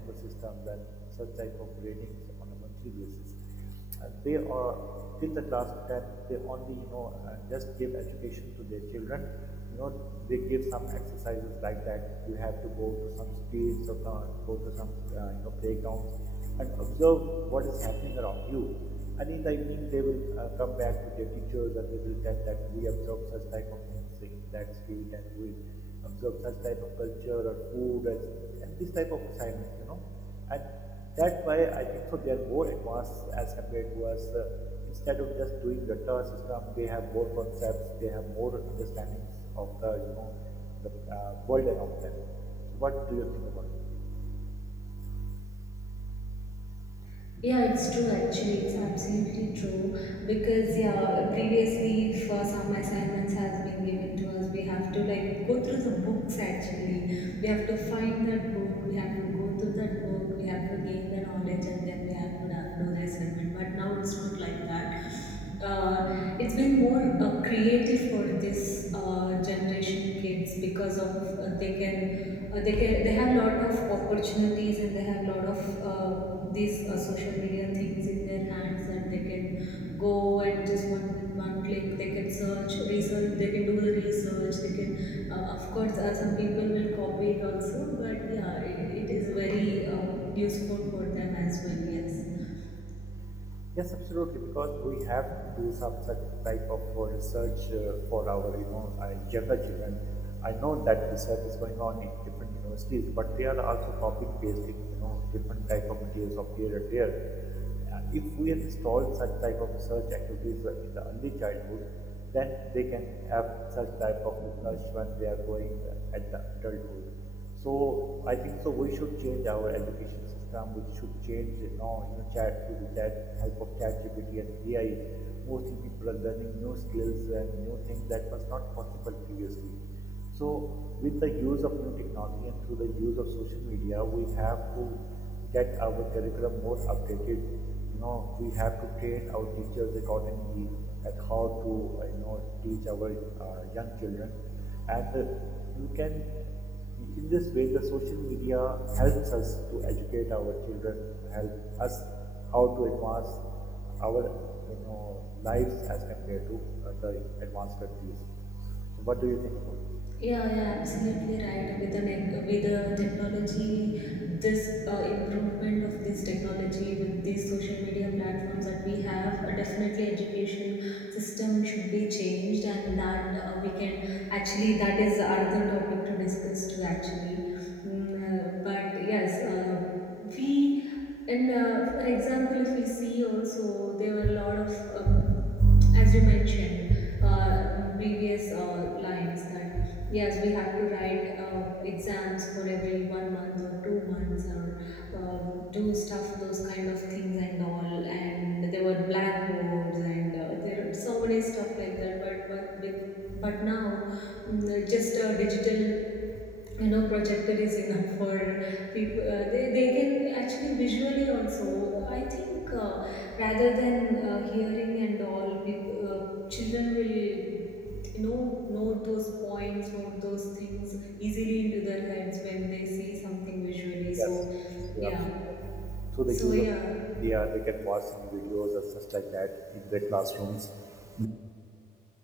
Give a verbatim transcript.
ecosystem when such type of ratings on a monthly basis. Uh, they are till the class of ten, they only you know uh, just give education to their children. You know, they give some exercises like that. You have to go to some streets or uh, go to some uh, you know playgrounds and observe what is happening around you. And in the evening, they will uh, come back to their teachers and they will tell that we observe such type of things in that street and we observe such type of culture or food and, and this type of assignments, you know. And that's why I think so they are more advanced as compared to us. Uh, instead of just doing the ratta system, they have more concepts, they have more understandings of the you know the uh, world around them. So what do you think about it? Yeah, it's true actually. It's absolutely true because yeah, previously if uh, some assignments has been given to us, we have to like go through the books actually. We have to find that book. We have to go through that book. We have to gain the knowledge and then we have to da- do the assignment. But now it's not like that. Uh, it's been more uh, creative for this uh, generation kids because of uh, they can uh, they can they have a lot of opportunities and they have a lot of uh, these uh, social media things in their hands and they can go and just one with one click they can search research they can do the research they can uh, of course uh, some people will copy it also but yeah it, it is very uh, useful for them as well, yes. Yes, absolutely, because we have to do some such type of uh, research uh, for our, you know, uh, younger children. I know that research is going on in different universities, but they are also copying pasting, you know, different type of materials of here and there. Uh, if we install such type of research activities uh, in the early childhood, then they can have such type of research when they are going uh, at the adulthood. So I think so we should change our education system. We should change you know, you know chat to the chat help of chat G P T and A I. Mostly people are learning new skills and new things that was not possible previously. So with the use of new technology and through the use of social media, we have to get our curriculum more updated. You know, we have to train our teachers accordingly at how to uh, you know teach our uh, young children, and uh, you can in this way the social media helps us to educate our children, help us how to advance our you know lives as compared to uh, the advanced countries. So what do you think about it? Yeah, yeah, absolutely right. With the nec- with the technology, this uh, improvement of this technology with these social media platforms that we have, uh, definitely education system should be changed, and that uh, we can actually that is another topic to discuss too. Actually, mm, uh, but yes, uh, we and uh, for example, if we see also there were a lot of um, as you mentioned uh, in previous uh, lines that yes we have to write uh, exams for every one month or two months or um, do stuff those kind of things and all and there were blackboards and uh, there are so many stuff like that but but with but now mm, just a digital you know projector is enough for people uh, they, they can actually visually also I think uh, rather than uh, hearing and all people uh, children will you know note those points note those things easily into their heads when they see something visually so Yes, you're yeah absolutely right. Through the so use of yeah social media, they can watch some videos or such like that in their classrooms.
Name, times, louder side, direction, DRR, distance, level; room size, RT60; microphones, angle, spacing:
voice 1, 4.3-4.7 5.5-5.6 5.9-6.0 9.8-9.9 10.5-10.6 11.3-11.4 11.6-12.0 12.8-12.9 13.5-13.7 15.6-15.7 17.0-17.2 17.5-17.6 18.2-18.6 19.4-19.6 19.9-20.2 20.8-20.9 21.5-21.7 22.8-22.9 26.7-26.8 27.3-28.1 29.0-29.1 29.4-29.5 31.2-31.7 32.3-33.0 33.7-34.4 35.6-35.8 36.1-36.2 36.5-37.2 37.6-37.7 38.4-38.5 39.8-40.0 41.5-41.6 42.8-43.2 94.1-94.2 94.6-95.2 95.6-95.7 96.5-96.6 97.0-97.1 97.3-98.4 100.4-100.9 101.3-101.4 101.8-101.9 102.9-103.0 103.4-103.8 104.4-104.5 105.7-105.8 106.2-106.3 106.6-107.1 108.4-108.5 108.8-109.0 109.4-109.5 109.9-110.0 111.4-111.5 112.3-112.4 112.7-112.8 113.3-113.4 113.8-114.1 114.6-115.6 117.7-117.9 118.3-118.4 118.7-118.9 119.2-119.7 121.3-121.4 121.8-122.0 122.4-122.5 123.0-123.1 123.8-123.9 124.7-124.9 126.2-126.3 126.9-127.4 128.1-128.2 130.4-130.6 131.2-131.6 133.0-133.1 133.8-134.9 135.5-135.9 136.6-136.7 137.3-137.4 138.0-138.2 138.6-138.7 139.0-139.4 139.8-140.2 141.3-141.9 142.7-143.1 144.9-145.2 146.0-146.1 147.3-147.7 148.4-148.7 149.0-149.4 150.1-150.5 151.4-151.5 152.5-153.2 154.0-154.3 155.5-155.6 156.3-156.4 157.0-157.1 159.2-159.4 185.1-185.2 185.6-186.3 224.2-224.3 225.0-225.1 226.4-226.6 227.2-227.5 227.9-228.0 228.5-228.7 229.3-229.5 230.1-230.2 231.2-231.3, right 3 dB, 20° right, 9 dB, 0.8 m, -27 dB
voice 2, 47.4-92.1 92.4-92.5 160.2-179.8 180.1-181.0 181.3-185.5 185.9-189.7 190.1-202.9 203.3-206.0 206.8-216.2 216.5-217.7 218.1-224.4 225.0-225.3 226.3-226.9, equal, 35° left, -1 dB, 4.5 m, -30 dB
20.0 x 8.2 x 7.8 m, 2.9 s
cardioid pair, 110°, 17 cm